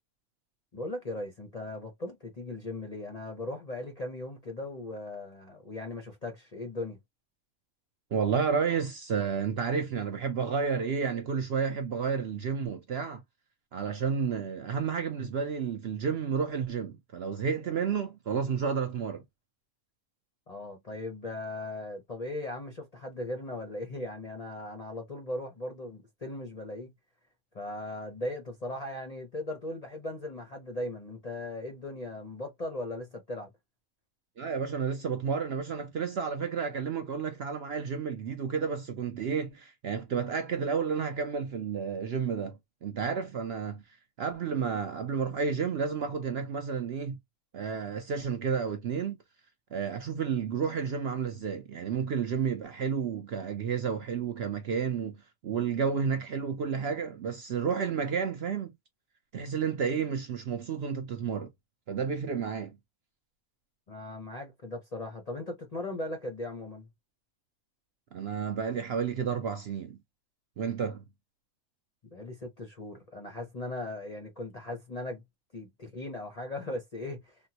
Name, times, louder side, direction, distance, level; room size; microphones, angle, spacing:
voice 1, 0.7-7.0 20.5-26.9 27.5-33.5 63.9-66.9 72.1-75.2 75.5-77.5, left 1 dB, 40° left, 0.6 m, -38 dB
voice 2, 8.1-13.2 13.7-19.2 34.4-43.8 44.2-47.2 47.5-49.2 49.7-58.7 59.3-61.5 61.9-62.8 68.1-70.0 70.6-71.0, right 6 dB, 60° right, 0.7 m, -31 dB
3.6 x 2.2 x 2.7 m
omnidirectional pair, 1.5 m